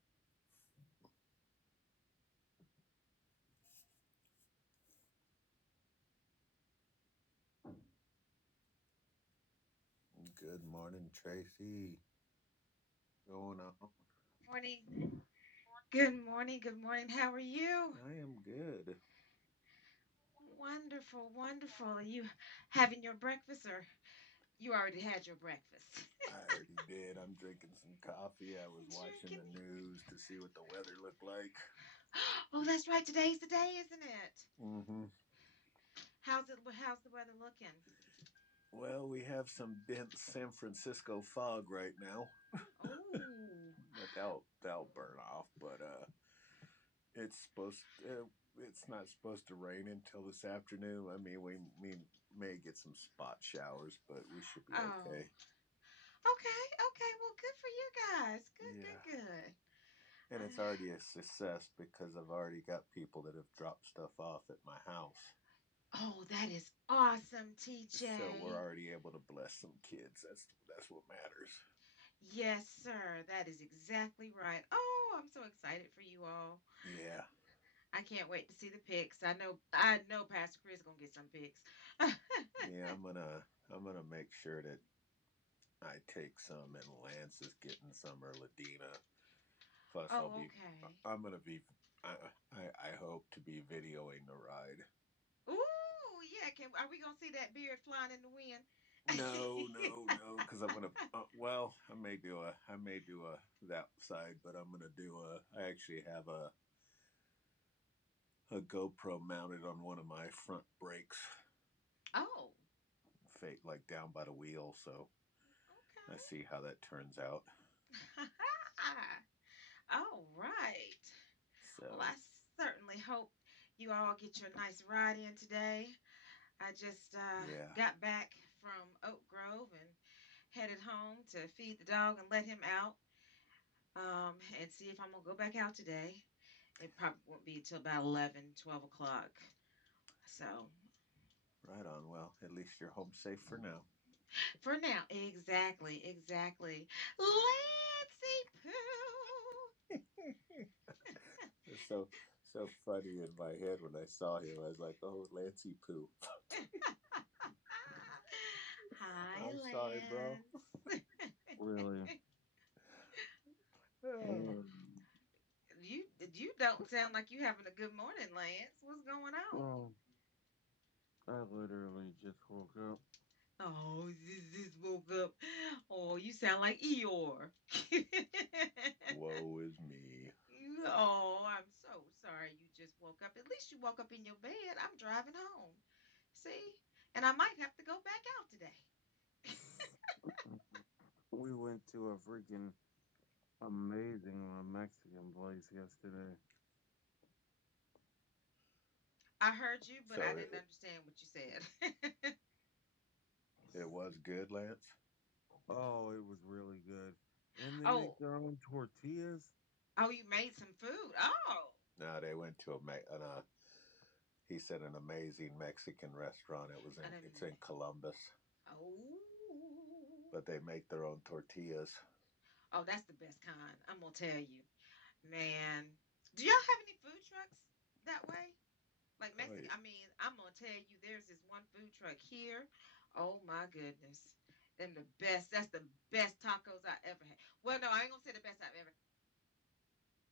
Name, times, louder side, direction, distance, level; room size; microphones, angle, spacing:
voice 1, 0.8-1.1 3.7-3.8 7.6-7.9 10.1-12.0 13.3-13.9 15.7-15.8 17.9-19.0 21.7-21.9 26.3-31.8 34.6-35.2 37.8-38.3 38.7-43.3 43.8-46.9 47.1-55.3 58.6-59.2 60.0-65.3 67.9-71.7 76.8-77.3 82.6-84.8 85.8-89.0 89.9-90.5 90.8-91.6 92.0-94.9 99.1-106.5 106.9-107.1 108.5-111.5 113.2-115.1 115.5-115.8 116.1-117.7 121.6-122.1 127.4-127.8 136.8-137.0 141.6-143.8 149.2-149.3 149.9-156.8 157.9-158.4 158.8-160.6 162.8-164.5 179.1-180.6 200.1-200.6 201.4-201.6 203.7-205.0 212.0-214.2 214.5-218.4 220.3-222.2 229.4-229.7, left 1 dB, 10° left, 0.6 m, -50 dB
voice 2, 14.5-15.6 15.9-18.0 20.4-24.3 24.6-25.6 25.9-26.6 28.8-29.5 32.1-34.3 35.9-37.8 42.8-43.2 43.9-44.2 54.4-55.1 55.8-59.5 60.1-60.6 65.9-68.6 72.0-73.6 73.8-77.1 77.9-82.9 90.1-90.9 95.5-98.6 99.1-99.5 99.8-100.2 101.0-101.1 112.1-112.5 115.7-116.3 117.9-119.2 119.5-121.3 121.6-122.2 122.6-132.9 133.9-139.5 140.2-140.7 144.3-149.7 151.0-151.9 156.5-160.4 160.9-161.6 162.1-162.2 163.1-163.4 165.7-169.6 173.6-179.4 180.5-183.1 183.4-185.7 186.4-186.7 187.1-188.8 189.4-190.1 199.4-200.3 200.8-201.9 202.2-202.3 207.6-208.1 210.0-211.7 217.0-217.3 218.7-220.3 222.7-225.9 226.3-227.5 228.1-228.5 229.2-231.2 231.5-234.1 234.8-238.9, left 4 dB, 65° left, 1.0 m, -42 dB
voice 3, 161.6-162.1 164.2-165.1 169.5-169.9 171.3-173.0 189.5-190.0 190.2-192.7 193.6-196.4 203.6-203.8 205.5-207.2 207.6-209.4, left 6 dB, 85° left, 0.3 m, -47 dB
3.4 x 3.4 x 2.5 m
head